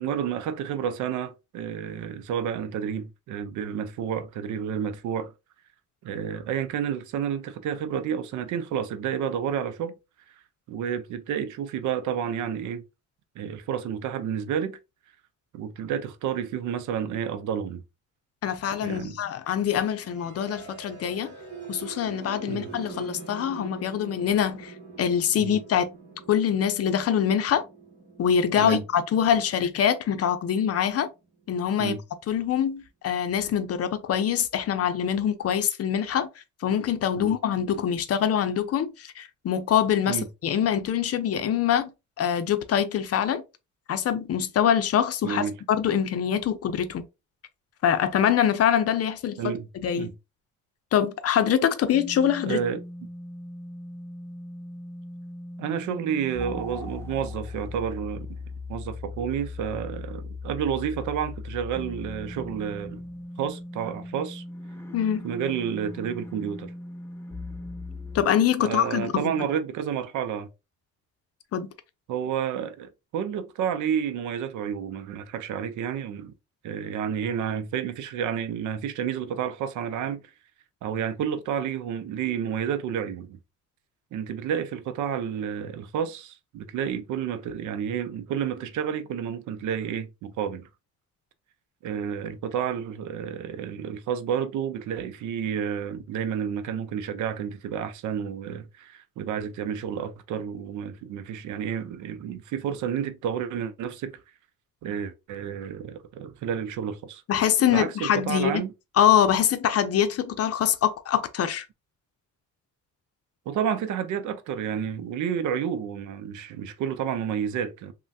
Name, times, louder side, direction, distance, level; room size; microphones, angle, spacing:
voice 1, 0.0-5.3 6.0-9.9 10.7-12.8 13.4-14.8 15.5-17.8 18.8-19.2 22.5-22.7 25.4-25.6 28.6-28.8 31.8-32.0 37.2-37.3 40.1-40.2 45.2-45.5 49.4-49.7 50.0-50.1 52.5-52.8 55.6-58.4 58.7-63.0 63.4-64.4 65.2-66.7 68.6-70.5 72.1-76.3 76.6-80.2 80.8-83.4 84.1-90.7 91.8-104.2 104.8-107.2 107.7-108.7 113.5-117.9, right 8 dB, 75° right, 0.5 m, -30 dB
voice 2, 18.4-21.3 21.7-25.9 26.3-27.6 28.2-31.1 31.5-32.0 32.3-41.9 42.2-43.4 43.9-47.0 47.8-49.5 49.8-50.1 50.9-52.6 64.9-65.3 68.1-69.4 71.5-71.7 107.3-108.6 109.0-111.7, left 9 dB, 50° left, 0.5 m, -24 dB
sound 1, 20.0-31.9, right 4 dB, 35° right, 1.0 m, -44 dB
sound 2, 51.9-68.2, left 2 dB, 10° left, 0.6 m, -39 dB
3.2 x 2.1 x 2.6 m
cardioid pair, 90°, 30 cm